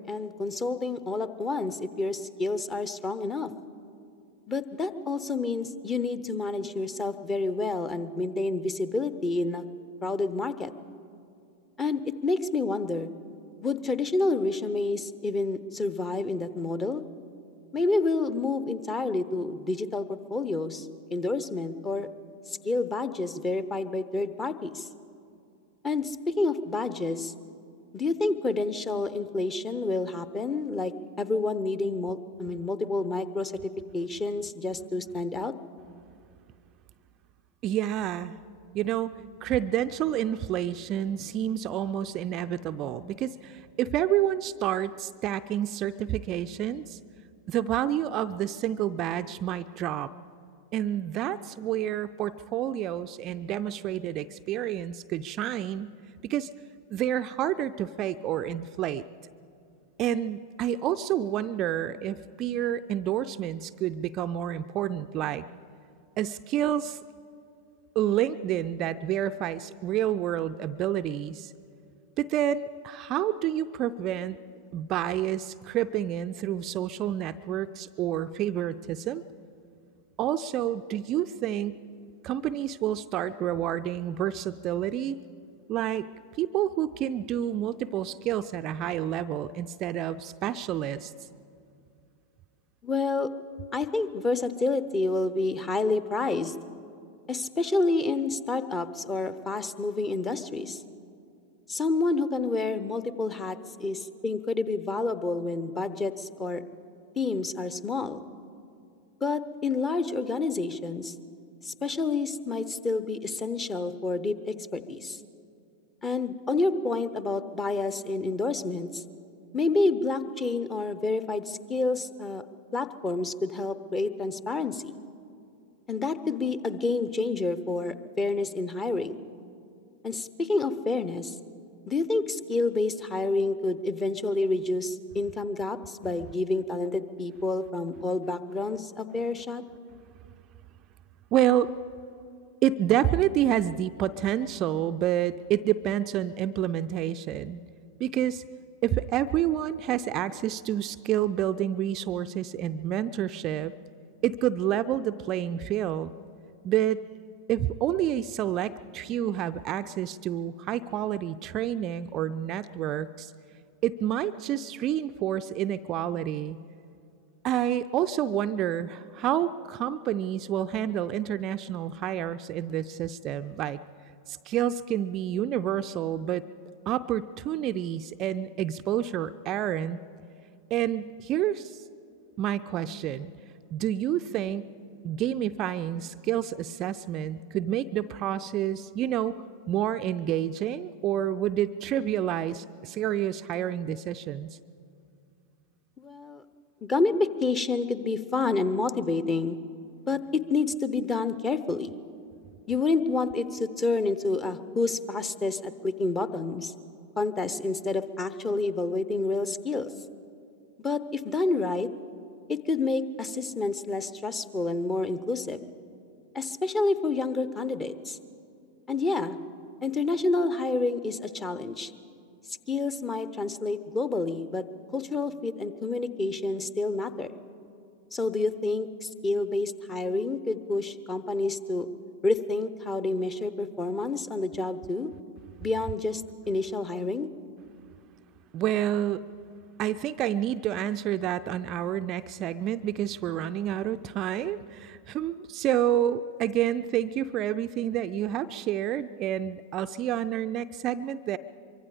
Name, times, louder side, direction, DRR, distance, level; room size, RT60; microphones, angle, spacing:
voice 1, 0.1-3.5 4.5-9.6 10.0-10.7 11.8-13.1 13.6-17.0 17.7-22.1 22.5-24.9 25.8-27.3 27.9-33.5 33.9-35.5 92.8-93.3 93.7-96.5 97.3-100.8 101.7-106.6 107.2-108.2 109.2-111.1 111.6-115.2 116.0-119.0 119.5-122.5 122.7-125.0 125.9-129.2 130.0-131.3 131.9-139.6 196.0-196.4 196.8-199.6 200.1-202.0 202.7-206.7 207.2-209.9 210.8-211.9 212.5-215.6 216.3-218.2 218.9-219.4 219.8-221.9 222.7-224.6 224.9-227.3 228.1-231.9 232.2-235.1 235.6-237.3, left 3 dB, 20° left, 13 dB, 0.9 m, -29 dB
voice 2, 37.6-38.4 38.7-39.1 39.4-47.0 47.5-50.1 50.7-55.9 56.2-56.5 56.9-59.0 60.0-65.4 66.2-67.0 68.0-71.5 72.2-74.4 74.7-79.2 80.2-81.8 82.2-85.2 85.7-86.1 86.4-91.1 141.3-141.7 142.6-147.6 148.0-148.4 148.8-153.7 154.2-156.1 156.6-157.0 157.5-163.3 163.8-166.6 167.4-173.8 174.3-176.4 176.9-180.0 180.7-181.8 182.4-183.3 183.7-184.7 185.0-189.4 189.7-194.6 238.5-239.2 239.8-251.4, right 11 dB, 35° right, 10 dB, 0.4 m, -29 dB
24.0 x 24.0 x 4.9 m, 2.5 s
figure-of-eight pair, 90°, 0 cm